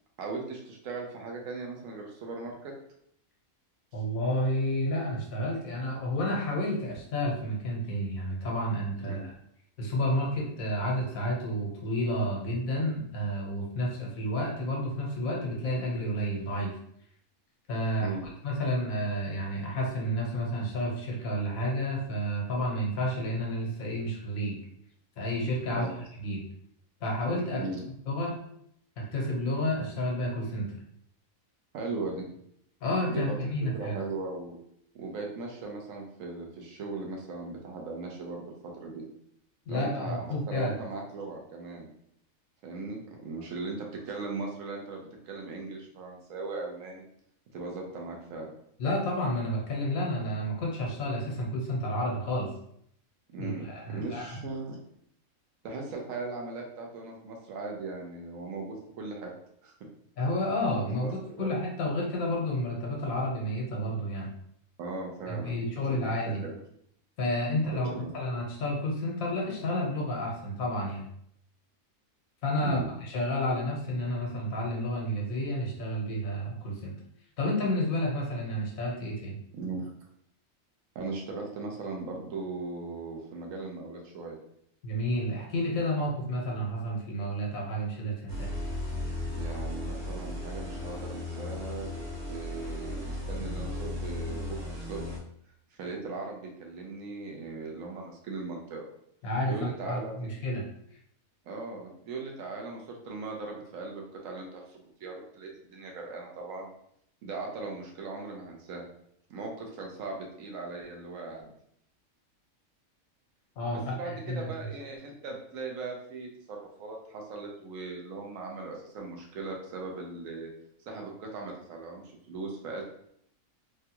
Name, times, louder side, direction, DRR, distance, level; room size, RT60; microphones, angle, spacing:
voice 1, 0.2-2.7 9.0-9.2 18.0-18.3 25.7-26.0 27.5-27.9 31.7-32.3 33.1-33.4 33.7-34.6 34.9-39.0 39.7-41.9 42.6-47.0 47.5-48.5 53.3-54.8 55.6-59.3 59.6-59.9 60.9-61.1 61.4-61.5 64.8-66.5 67.8-68.1 72.6-72.9 79.5-79.9 80.9-84.4 89.3-91.9 92.3-95.2 95.7-98.9 99.5-100.3 101.4-106.7 107.2-108.8 109.3-111.5 113.7-120.5 120.9-122.8, right 3 dB, 70° right, 1 dB, 1.1 m, -38 dB
voice 2, 3.9-9.3 9.8-16.7 17.7-18.2 18.4-24.6 25.2-25.9 26.2-26.4 27.0-27.6 28.1-28.4 29.0-30.7 32.8-34.0 39.7-40.7 48.8-52.5 53.4-54.4 60.2-64.3 65.3-66.4 67.2-71.1 72.4-72.8 73.1-76.9 77.4-79.4 84.8-88.5 99.2-100.6 113.6-114.5, equal, 85° left, -2 dB, 1.3 m, -30 dB
sound 1, 88.3-95.2, left 2 dB, 50° right, 1.0 m, -36 dB
3.5 x 2.3 x 2.8 m, 0.71 s
omnidirectional pair, 1.4 m